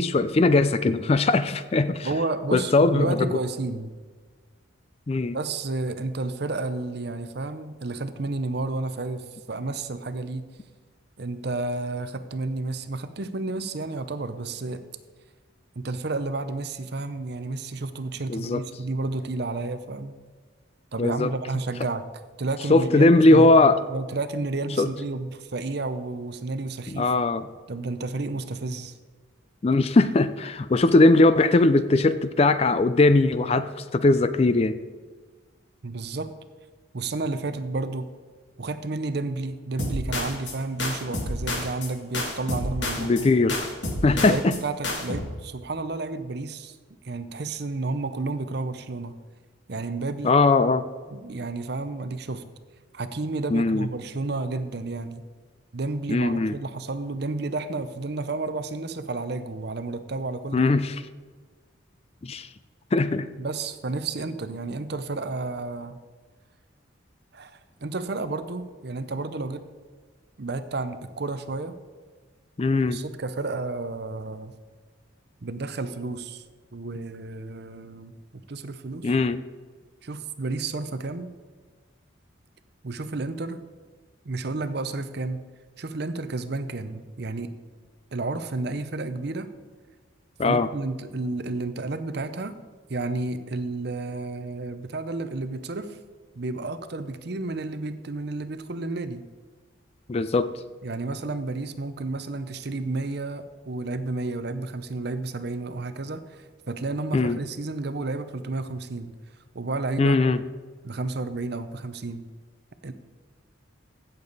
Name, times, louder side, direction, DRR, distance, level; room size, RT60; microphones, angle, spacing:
voice 1, 0.0-2.1 2.5-3.3 5.1-5.4 18.3-18.6 21.0-21.3 22.7-23.8 24.8-24.9 26.9-27.5 29.6-34.8 43.0-43.6 44.0-44.5 50.2-50.8 53.5-53.9 56.1-56.5 60.5-61.0 62.2-62.5 62.9-63.3 72.6-73.0 79.0-79.4 90.4-90.7 100.1-100.5 107.1-107.4 110.0-110.4, left 2 dB, 30° left, 13 dB, 0.4 m, -20 dB
voice 2, 2.0-3.9 5.3-10.4 11.2-14.8 15.8-20.1 20.9-22.0 22.4-23.5 23.9-27.1 27.7-28.9 35.8-36.3 36.9-38.1 38.6-43.3 44.1-46.8 47.0-49.2 49.7-50.3 51.1-52.4 52.9-55.2 55.7-60.7 63.4-66.0 67.3-67.5 67.8-69.6 70.4-71.7 72.9-74.5 75.4-76.4 76.7-78.1 78.5-79.2 80.0-81.3 82.8-83.6 84.2-85.4 85.8-87.5 88.1-89.5 90.5-92.6 92.9-96.0 96.4-99.3 100.8-109.1 109.5-110.2 110.8-112.3 112.8-112.9, right 3 dB, 55° right, 11 dB, 0.7 m, -31 dB
sound 1, 39.8-40.5 40.8-41.9 42.1-43.2 43.5-44.6 44.8-45.2, left 1 dB, 65° left, 2.0 m, -30 dB
15.5 x 6.9 x 4.0 m, 1.5 s
head